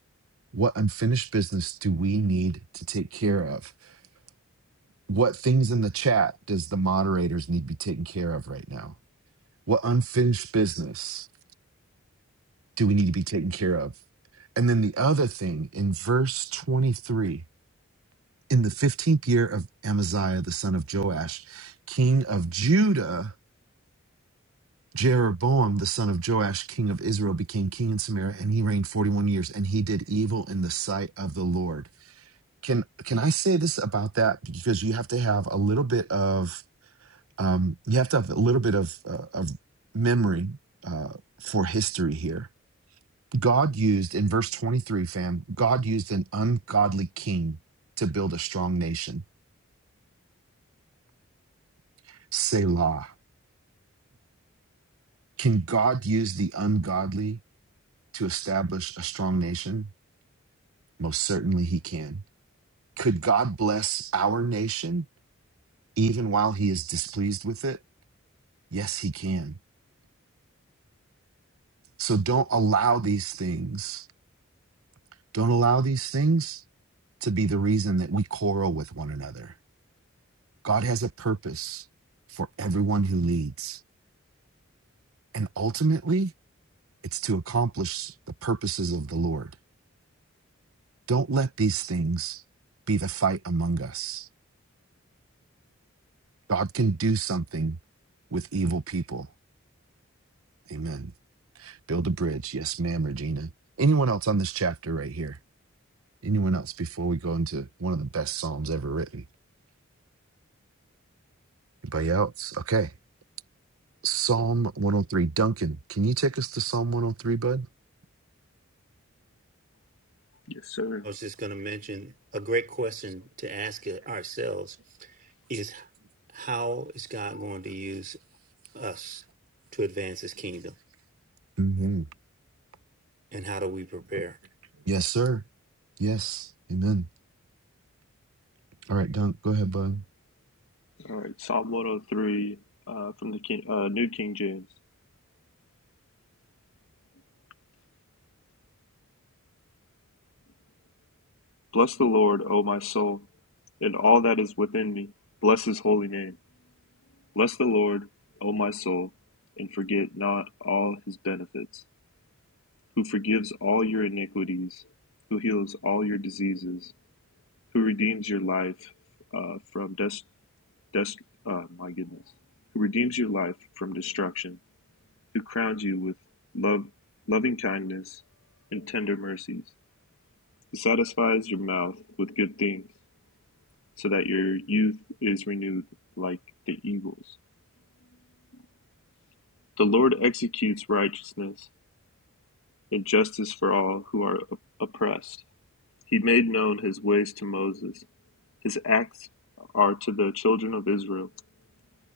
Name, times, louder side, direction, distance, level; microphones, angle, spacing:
voice 1, 0.5-4.0 5.1-8.9 9.7-11.3 12.8-13.9 14.6-17.4 18.5-23.3 24.9-31.9 32.6-36.6 37.4-39.6 39.9-40.6 40.8-42.5 43.3-47.6 48.0-49.2 52.1-53.1 55.4-57.4 58.1-59.9 61.0-62.2 63.0-65.1 66.0-67.8 68.7-69.5 72.0-74.1 75.3-76.6 77.2-79.5 80.6-81.8 82.3-83.8 85.3-86.3 87.1-88.1 88.4-89.5 91.1-92.4 92.9-94.3 96.5-97.8 98.3-99.3 100.7-101.1 101.6-103.5 103.8-105.4 106.2-109.2 111.8-112.9 114.0-117.7 131.6-132.0 134.9-135.4 136.0-137.1 138.9-140.0, right 4 dB, 85° right, 0.9 m, -26 dB
voice 2, 120.5-121.0 141.0-142.6 142.9-144.7 151.7-153.2 153.8-155.1 155.4-156.4 157.3-158.1 158.4-159.1 159.6-161.8 163.0-164.8 165.3-166.9 167.7-168.9 169.3-170.2 170.9-171.2 171.4-172.2 172.7-174.6 175.3-176.1 176.5-176.9 177.3-178.2 178.7-179.6 180.7-182.8 184.0-185.8 186.2-186.4 186.7-187.1 189.8-191.5 192.9-194.4 194.8-195.4 196.1-198.0 198.6-199.1 199.7-201.3, left 3 dB, 80° left, 1.7 m, -26 dB
voice 3, 121.0-125.9 126.3-128.2 128.7-129.2 129.7-130.8 131.8-131.9 133.3-134.4, right 2 dB, 40° right, 4.3 m, -34 dB
head